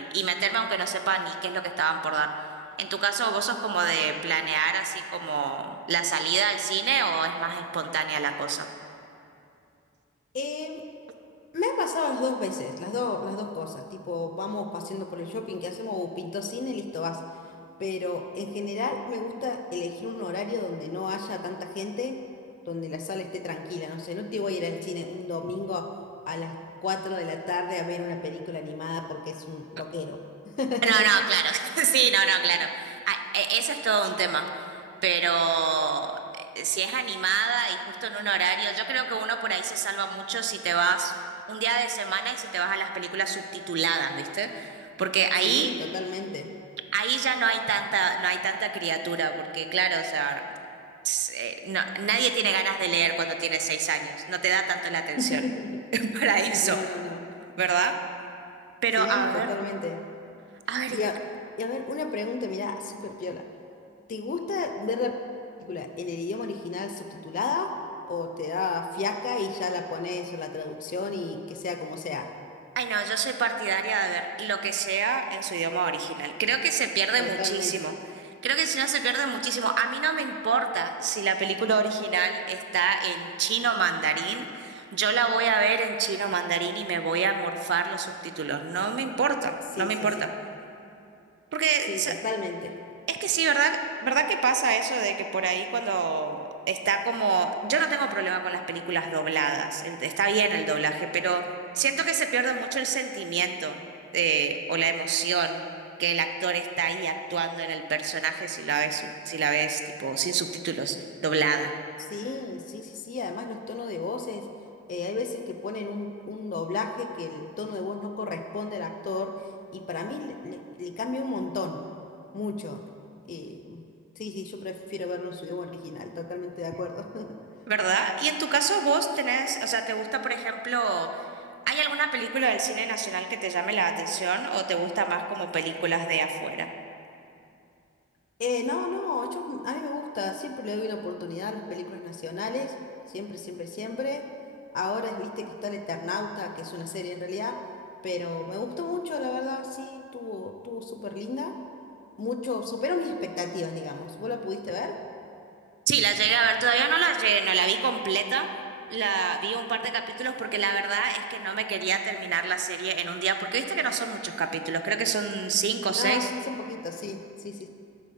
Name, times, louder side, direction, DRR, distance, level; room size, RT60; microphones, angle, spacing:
voice 1, 0.0-2.3 2.8-8.7 30.8-32.7 33.1-34.7 35.0-41.1 41.5-45.7 46.9-50.5 51.0-55.5 55.9-56.8 57.6-58.0 58.8-59.5 60.7-61.0 72.8-77.9 78.2-90.2 91.5-92.1 93.1-101.4 101.7-103.8 104.1-105.6 106.0-111.7 127.7-131.1 131.7-136.7 155.9-158.5 158.9-166.3, right 6 dB, 60° right, 8 dB, 0.4 m, -26 dB
voice 2, 10.3-10.8 11.5-17.2 17.8-22.2 22.7-25.9 26.3-26.5 26.8-30.2 30.5-31.1 32.4-32.5 45.4-46.5 55.2-55.7 56.6-57.2 59.0-60.0 60.9-61.2 61.6-63.4 64.1-65.2 65.6-67.7 68.1-72.3 77.2-77.7 89.8-89.9 91.9-92.7 112.1-114.4 114.9-119.3 119.7-121.8 122.3-122.8 123.3-123.9 124.2-127.3 138.4-142.7 143.1-144.2 144.7-147.6 148.0-151.5 152.2-155.0 165.9-167.7, left 4 dB, 45° left, 6 dB, 0.3 m, -32 dB
7.7 x 5.5 x 4.9 m, 2.6 s
head